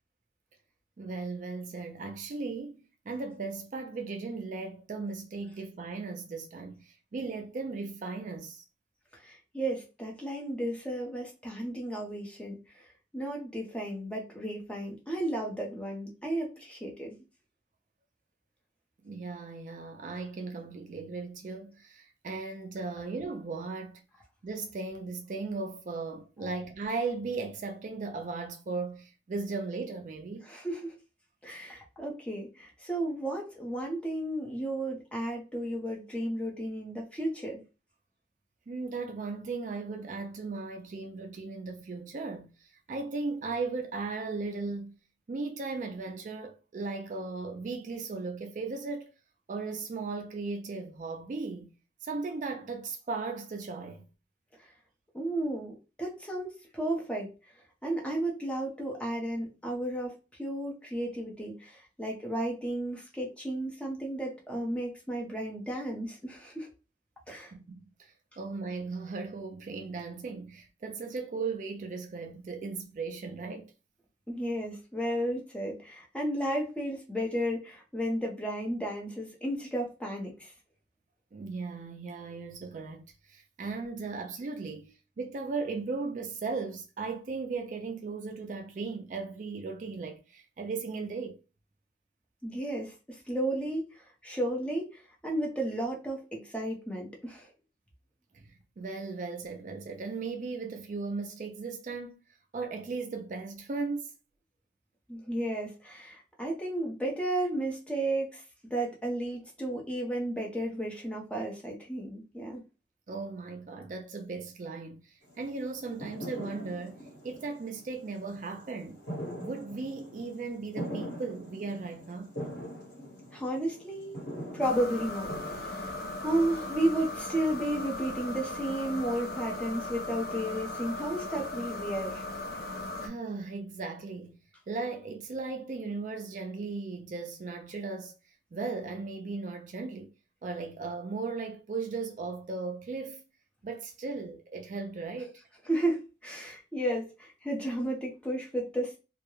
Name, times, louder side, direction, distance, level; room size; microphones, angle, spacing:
voice 1, 1.0-2.8 3.1-8.6 19.0-24.0 24.4-30.5 38.7-44.9 45.3-49.1 49.5-51.7 52.0-54.1 67.5-73.7 81.3-91.4 98.3-98.5 98.8-102.2 102.5-104.1 113.1-119.0 119.4-122.3 133.0-134.4 134.7-138.1 138.5-140.1 140.4-143.2 143.6-145.3, right 4 dB, 45° right, 0.3 m, -37 dB
voice 2, 9.2-12.6 13.1-17.2 26.4-26.5 30.5-30.9 31.4-37.6 55.1-57.3 57.8-66.7 67.3-67.5 74.3-80.5 92.4-93.8 94.2-97.5 105.1-108.4 108.7-112.6 123.3-124.2 124.5-125.9 126.2-132.2 145.7-149.0, right 1 dB, 5° left, 0.6 m, -33 dB
sound 1, 115.2-128.1, equal, 75° left, 1.2 m, -43 dB
sound 2, 124.6-133.1, left 2 dB, 60° left, 0.5 m, -38 dB
2.3 x 2.1 x 3.0 m
head